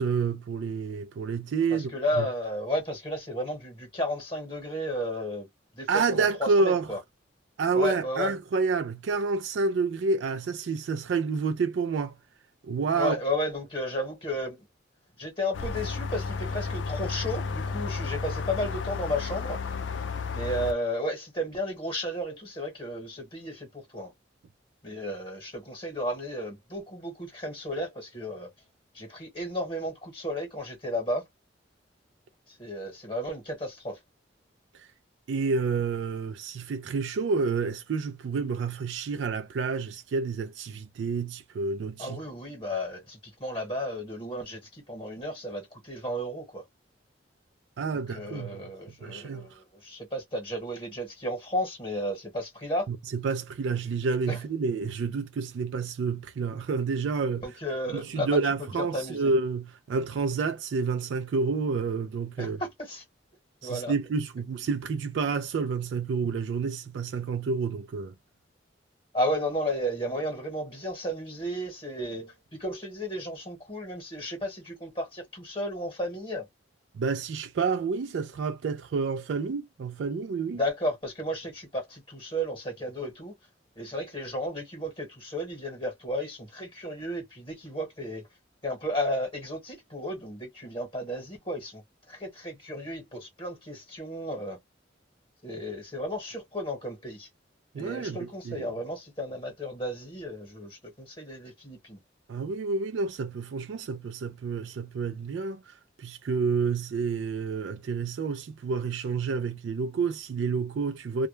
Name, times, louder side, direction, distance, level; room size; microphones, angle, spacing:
voice 1, 0.0-2.3 5.9-6.9 7.6-12.2 12.6-13.2 34.7-34.9 35.3-42.2 47.8-48.6 49.0-49.6 52.9-57.5 57.9-62.6 63.6-68.1 77.0-80.6 97.7-98.7 102.3-111.3, right 4 dB, 70° right, 0.3 m, -29 dB
voice 2, 1.7-5.5 5.7-7.0 7.7-8.3 12.9-14.6 15.2-19.6 20.3-24.1 24.8-28.5 28.9-31.2 32.5-34.0 42.0-46.6 47.9-52.9 54.2-54.4 57.4-58.4 58.8-59.3 62.4-63.0 63.6-63.9 69.1-76.5 80.5-83.4 83.8-88.2 88.6-91.8 92.1-94.6 95.4-97.3 97.7-102.0, equal, 30° left, 1.1 m, -33 dB
sound 1, 15.5-20.7, left 4 dB, 75° left, 0.5 m, -32 dB
2.2 x 2.1 x 3.0 m
head